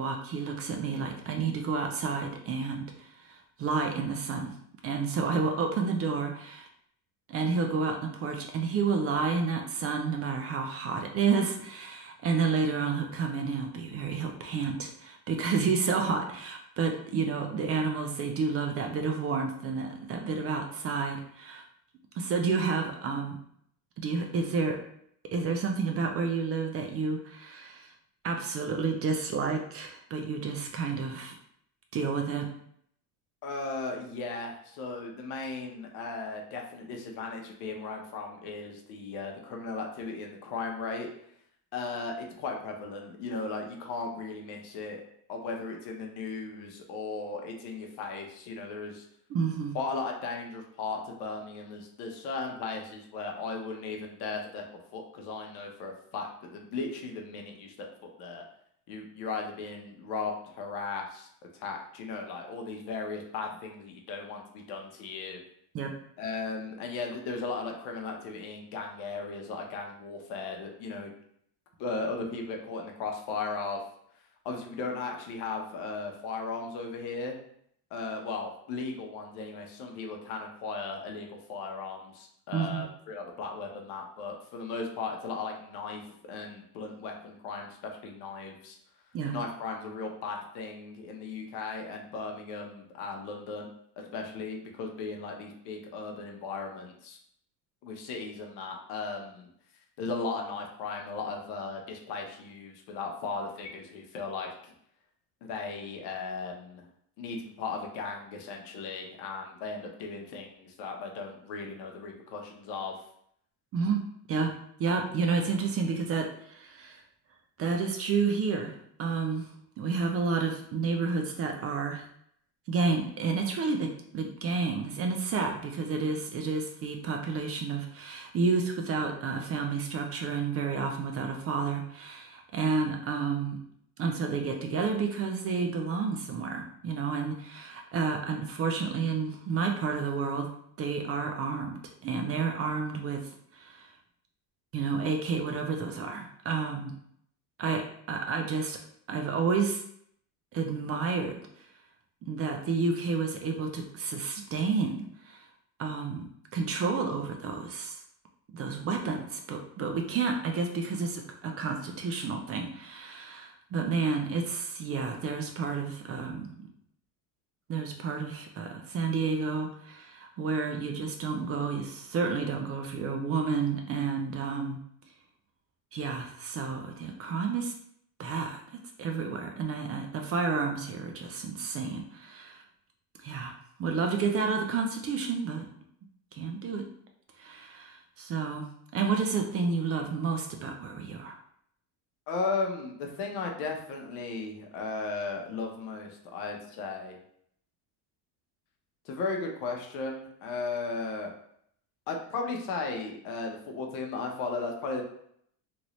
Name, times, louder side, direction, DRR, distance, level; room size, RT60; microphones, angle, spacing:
voice 1, 0.0-4.5 4.8-6.7 7.3-21.6 22.1-23.4 24.0-24.8 25.3-27.9 28.2-31.4 31.9-32.5 49.3-49.7 65.7-65.9 82.5-82.8 89.1-89.4 113.7-114.0 114.3-114.5 114.8-117.0 117.6-119.5 119.8-122.1 122.7-133.6 134.0-140.5 140.8-143.2 143.5-143.9 144.7-147.0 147.6-147.8 148.1-148.8 149.1-149.8 150.5-151.4 152.2-155.4 155.8-156.3 156.5-158.0 158.5-166.7 167.7-174.8 175.9-177.7 178.2-178.6 179.0-182.6 183.2-183.5 183.8-185.7 186.3-186.9 187.4-188.6 188.9-191.4, right 5 dB, 35° right, 3 dB, 0.4 m, -30 dB
voice 2, 33.4-41.1 41.7-45.0 45.3-49.0 49.7-57.9 58.2-58.4 58.9-61.3 61.5-65.4 66.2-71.1 71.8-73.8 74.4-77.4 77.9-88.8 89.3-93.7 94.0-97.2 97.8-99.5 100.0-104.5 105.4-106.9 107.2-112.9 192.3-197.2 199.0-201.3 202.1-205.0, left 4 dB, 70° left, 2 dB, 0.8 m, -36 dB
3.0 x 2.6 x 3.0 m, 0.68 s
cardioid pair, 130°, 42 cm